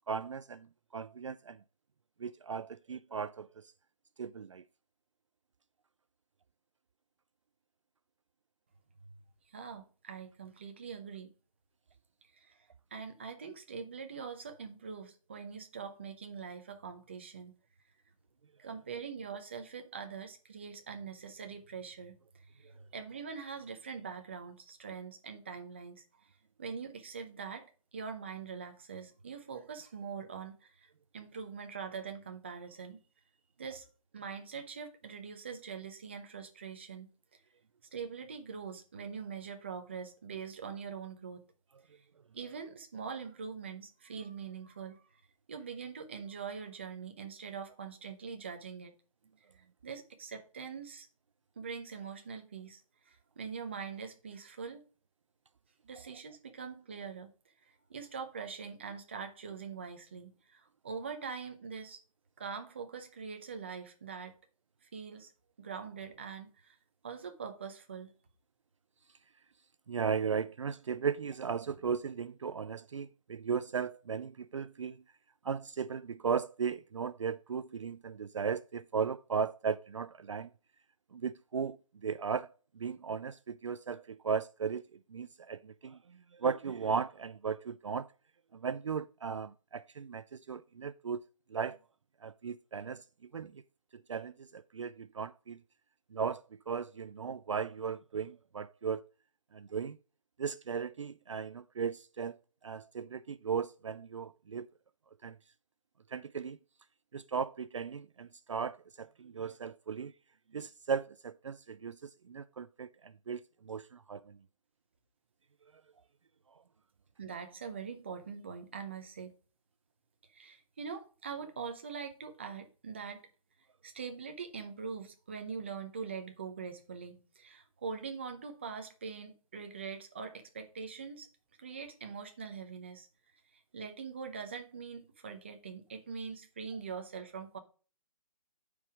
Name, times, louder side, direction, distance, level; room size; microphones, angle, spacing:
voice 1, 0.1-0.7 0.9-1.6 2.2-3.7 4.2-4.6 69.9-75.0 75.4-80.5 81.1-82.5 82.7-88.1 88.5-91.2 91.5-91.8 92.2-93.0 93.3-93.6 93.9-95.6 96.1-99.0 99.5-100.0 100.4-102.4 102.6-104.7 105.2-105.4 106.1-106.6 107.1-110.1 110.5-114.4 116.5-116.6, right 6 dB, 60° right, 0.4 m, -36 dB
voice 2, 9.5-11.3 12.4-12.6 12.9-17.5 18.6-22.2 22.6-26.0 26.6-33.0 33.6-33.9 34.1-37.1 37.9-41.4 42.3-45.0 45.5-48.9 49.8-51.1 51.6-54.8 55.8-57.3 57.7-62.0 62.4-64.3 64.8-65.3 65.6-66.8 67.0-68.1 117.2-119.3 120.3-123.3 123.8-131.3 131.6-133.1 133.5-137.6, right 6 dB, 20° right, 0.7 m, -43 dB
9.2 x 4.7 x 4.9 m
hypercardioid pair, 180°, 18 cm